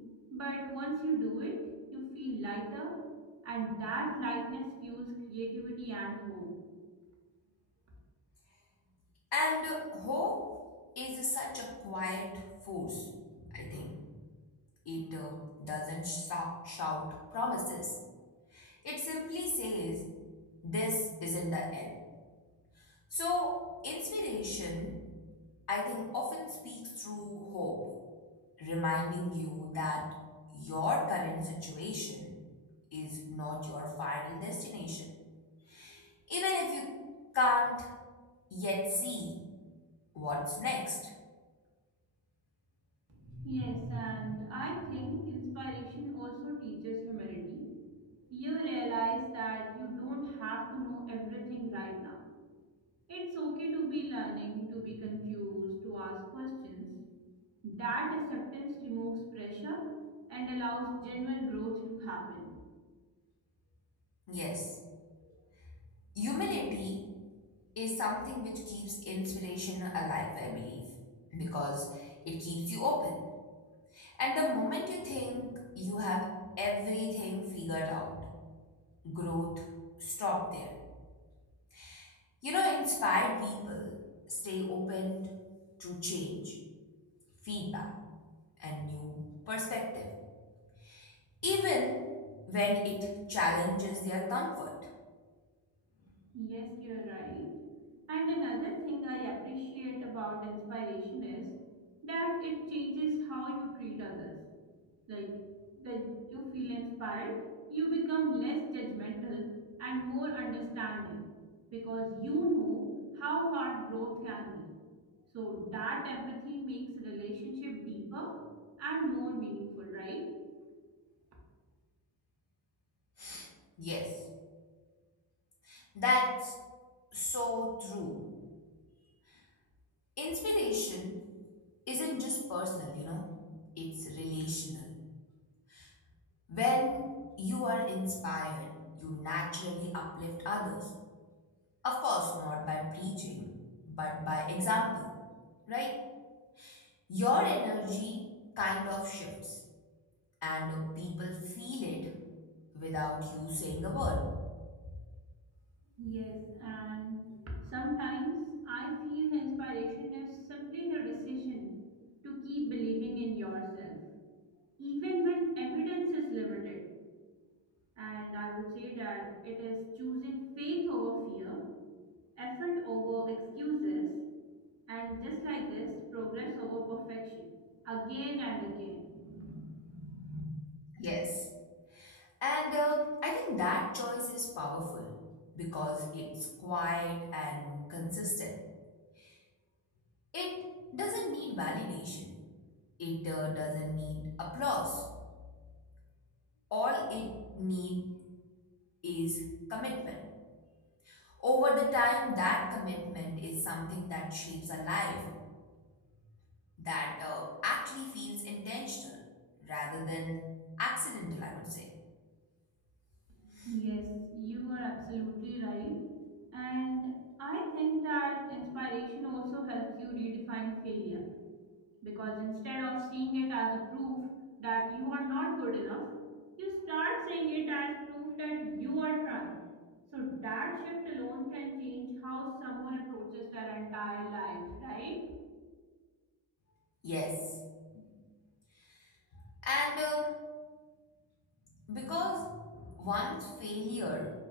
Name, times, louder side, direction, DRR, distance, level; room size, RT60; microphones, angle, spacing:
voice 1, 0.3-1.6 1.9-3.0 3.4-6.5 43.1-47.7 48.3-52.2 53.1-56.9 57.6-59.9 60.3-62.5 96.3-97.5 97.9-101.5 102.0-104.4 105.1-105.3 105.7-107.4 107.7-109.5 109.8-111.3 111.7-112.9 113.1-114.6 115.3-118.4 118.8-120.2 156.0-161.7 162.2-164.0 164.8-166.8 168.0-171.6 172.4-174.1 174.9-177.5 177.8-180.4 213.4-216.0 216.5-221.3 222.0-224.3 224.6-226.1 226.6-229.7 230.1-235.2, right 2 dB, 35° right, -3 dB, 0.7 m, -36 dB
voice 2, 9.3-10.5 11.0-13.1 13.3-14.0 14.9-18.0 18.5-20.1 20.6-21.9 22.8-25.0 25.7-27.8 28.6-30.1 30.5-32.3 32.9-35.1 35.7-36.9 37.3-37.9 38.5-39.4 40.2-41.1 64.3-64.8 66.1-67.0 67.8-70.8 71.3-73.2 73.9-78.3 79.0-79.6 80.0-80.7 81.7-82.1 82.4-83.9 84.3-85.3 85.8-86.6 87.4-87.9 88.6-89.2 89.5-90.1 90.8-91.2 91.4-92.0 92.5-94.7 123.2-123.5 123.8-124.2 125.6-126.5 127.1-128.2 129.3-129.4 130.2-131.2 131.9-133.3 133.8-134.9 135.7-135.9 136.5-137.0 137.4-138.7 139.0-140.9 141.8-143.5 143.9-145.1 145.7-146.0 146.6-148.3 148.6-149.6 150.4-152.1 152.7-154.3 180.9-181.5 181.9-185.1 185.5-188.5 189.2-189.4 190.3-190.6 190.9-192.4 193.0-195.0 196.7-198.0 199.0-199.4 199.7-200.2 201.0-205.3 206.8-209.2 209.6-210.4 210.8-211.9 213.5-213.7 237.0-237.4 237.9-238.1 238.7-239.1 239.6-240.3 241.9-244.3, left 2 dB, 55° left, -2 dB, 0.5 m, -34 dB
2.5 x 2.2 x 2.4 m, 1.5 s
cardioid pair, 50°, 48 cm